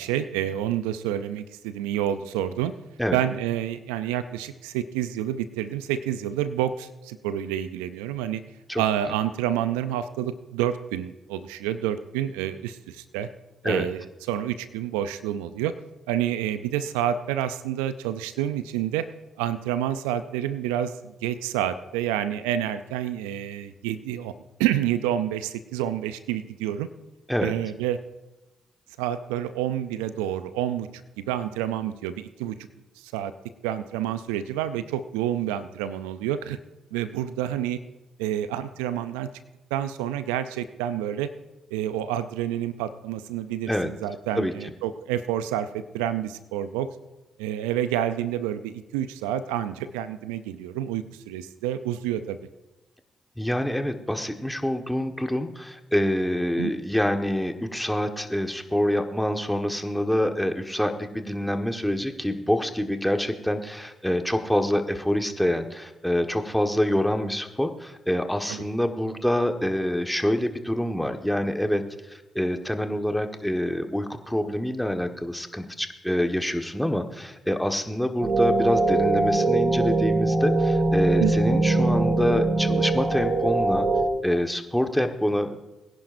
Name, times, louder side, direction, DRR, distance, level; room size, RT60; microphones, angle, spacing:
voice 1, 0.0-2.7 3.1-8.4 8.7-13.3 13.6-15.7 16.1-19.1 19.4-24.3 24.6-26.9 27.4-28.0 29.0-30.9 31.2-32.6 33.0-33.3 33.6-36.6 36.9-37.8 38.2-39.3 39.7-41.3 41.7-46.9 47.4-52.4 56.6-56.7 68.5-68.6 81.2-81.6, right 11 dB, 85° right, 13 dB, 0.4 m, -28 dB
voice 2, 53.4-71.8 72.1-83.9 84.2-85.6, equal, 5° left, 5 dB, 1.5 m, -26 dB
sound 1, 78.2-84.1, right 2 dB, 65° right, 1.8 m, -22 dB
22.0 x 10.5 x 2.6 m, 1.0 s
hypercardioid pair, 45°, 0 cm